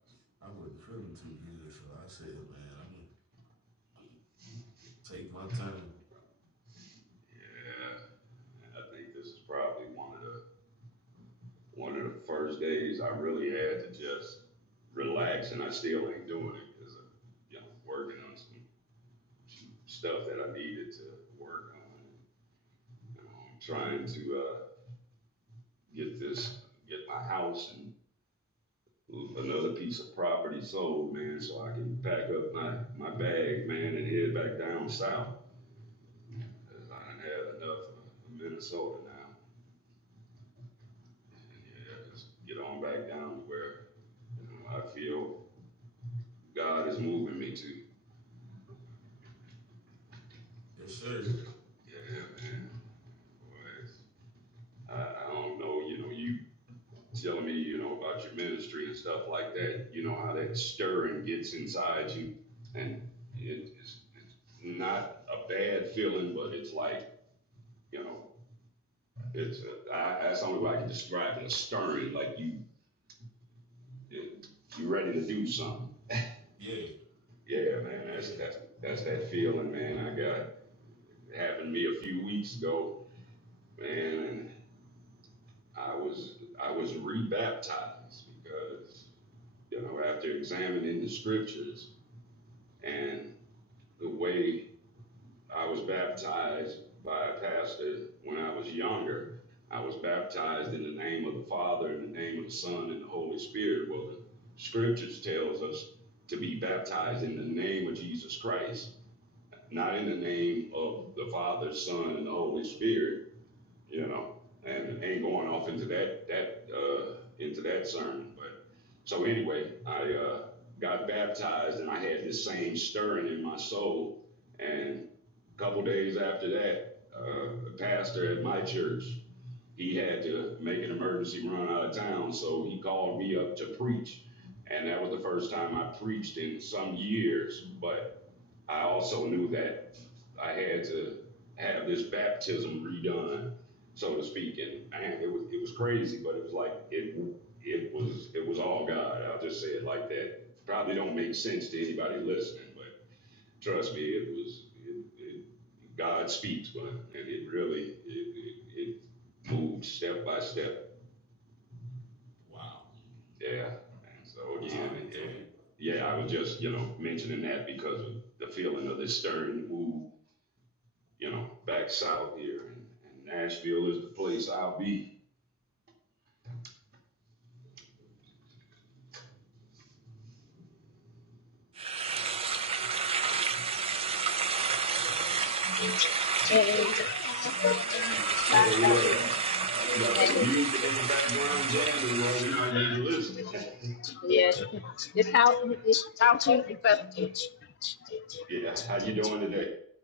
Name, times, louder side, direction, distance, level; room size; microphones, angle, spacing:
voice 1, 0.4-3.1 3.9-4.2 5.0-5.9 50.7-51.4 76.6-76.9 78.1-78.4 162.4-162.8 164.4-165.5, equal, 80° right, 5.3 m, -45 dB
voice 2, 4.4-4.9 5.5-5.6 6.7-7.0 7.4-8.0 8.6-10.4 11.1-11.2 11.7-14.4 14.9-17.0 17.5-18.6 19.5-22.1 23.2-24.6 25.9-26.6 26.9-27.9 29.1-35.3 35.8-35.9 36.3-39.3 40.6-40.7 41.3-43.8 44.3-45.3 45.6-45.7 46.0-47.8 48.5-49.0 49.2-49.5 50.1-50.4 50.9-51.4 51.8-52.9 53.4-54.0 54.8-56.4 56.7-62.3 62.6-64.3 64.5-67.0 67.9-68.2 69.2-72.6 73.9-76.5 77.5-78.5 78.8-80.5 81.1-83.3 83.7-84.9 85.7-89.1 89.7-92.0 92.8-93.3 94.0-94.6 95.5-99.4 99.7-104.3 104.5-105.9 106.3-108.9 109.5-113.2 113.8-114.3 114.6-118.5 119.0-120.5 120.8-124.1 124.6-125.0 125.5-126.8 127.1-138.1 138.6-141.2 141.6-143.5 143.9-150.3 150.7-152.9 153.3-155.4 155.8-158.9 159.4-160.8 161.8-162.0 163.4-165.3 165.8-170.0 171.2-175.1 176.4-176.6 177.6-178.3 178.9-179.3 179.7-180.0 180.5-181.2 182.2-182.3 183.5-183.7 185.0-185.2 186.4-186.6 188.1-188.2 188.5-189.4 189.7-194.0 198.5-199.7, right 1 dB, 45° right, 2.4 m, -35 dB
sound 1, 181.8-192.7, right 5 dB, 25° right, 0.6 m, -30 dB
voice 3, 185.0-186.1 186.4-189.2 189.8-190.6 192.2-193.0 193.4-193.5 194.0-197.5 197.8-198.5, left 8 dB, 50° left, 0.4 m, -27 dB
13.0 x 5.0 x 5.8 m
head